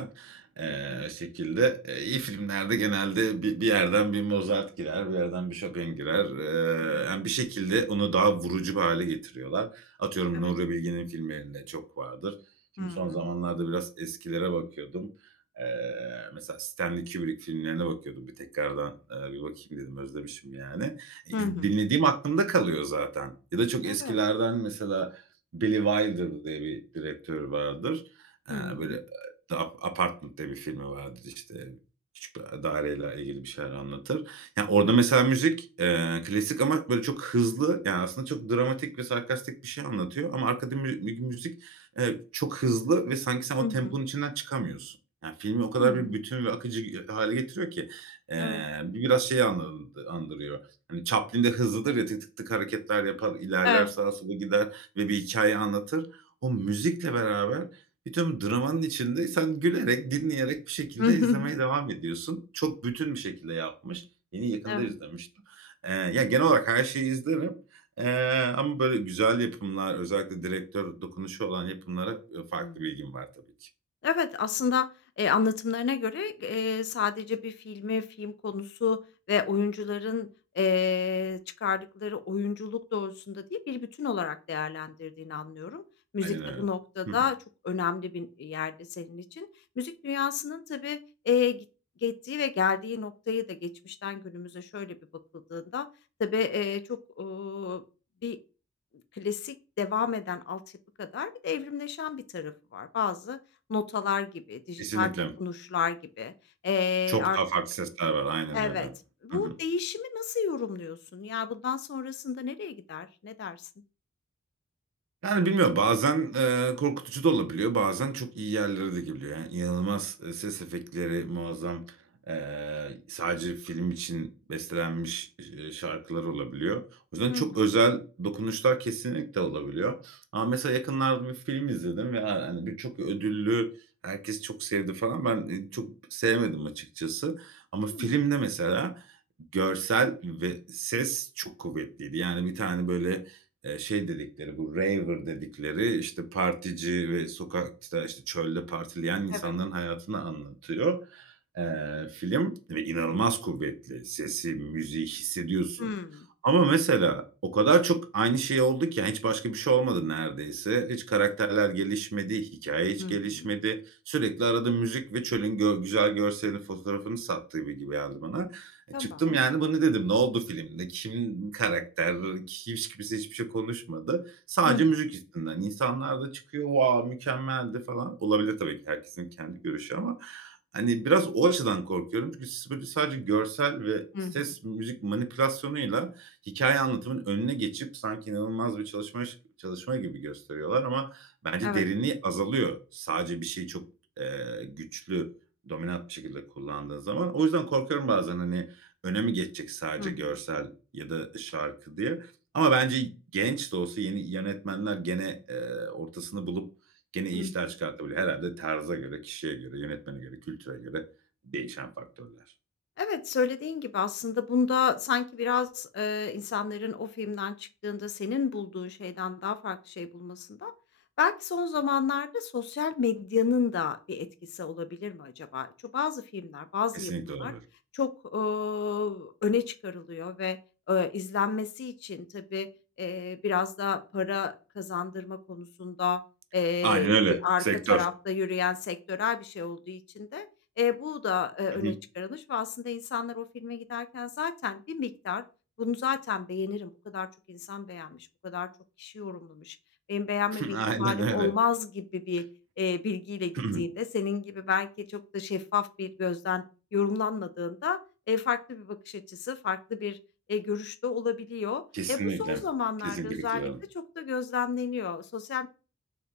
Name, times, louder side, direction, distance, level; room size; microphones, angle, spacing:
voice 1, 0.0-12.3 12.8-15.1 15.6-25.2 25.5-28.0 28.5-31.8 32.2-44.9 45.2-50.6 50.9-56.1 56.4-57.7 58.1-64.0 64.3-65.3 65.6-67.5 68.0-73.3 86.2-86.6 87.1-87.2 104.8-105.3 107.1-108.9 109.3-109.5 115.2-121.8 122.3-126.8 127.1-133.7 134.0-138.9 139.5-143.2 143.6-151.2 151.5-155.9 156.4-163.8 164.1-168.7 169.0-174.2 174.5-175.1 175.3-184.0 184.3-186.3 186.5-189.3 189.6-193.8 194.2-195.3 195.7-198.7 199.0-202.3 202.5-206.7 207.1-211.0 211.5-212.4 226.9-227.6 236.8-238.0 241.7-242.0 250.6-251.5 253.6-253.8 261.9-262.6 263.0-263.8, right 4 dB, 75° right, 0.5 m, -29 dB
voice 2, 0.6-1.0 6.8-7.0 10.3-10.5 12.8-13.3 21.3-21.8 23.9-24.2 28.5-29.0 43.6-44.0 45.7-46.2 48.4-48.6 53.6-53.9 61.0-61.5 64.7-64.9 72.6-72.9 74.0-74.9 75.2-79.0 79.3-80.3 80.5-85.8 86.1-87.4 87.6-89.5 89.8-91.0 91.3-91.6 92.0-95.0 95.5-95.9 96.2-97.8 98.2-98.4 99.2-100.6 101.0-103.4 103.7-106.3 106.6-107.4 108.5-108.9 109.2-113.6 127.3-127.5 137.9-138.1 149.3-149.5 155.8-156.3 163.0-163.5 168.9-169.4 174.7-174.8 184.1-184.5 191.6-191.8 200.0-200.4 207.3-207.7 213.0-220.7 221.2-227.5 227.9-230.6 230.9-232.7 233.0-236.2 236.5-240.5 240.8-245.4 245.8-248.7 249.0-249.8 250.1-252.5 252.8-256.6 256.9-258.0 258.3-260.2 260.5-263.7 263.9-265.7, left 6 dB, 55° left, 0.3 m, -30 dB
3.8 x 2.9 x 3.3 m
head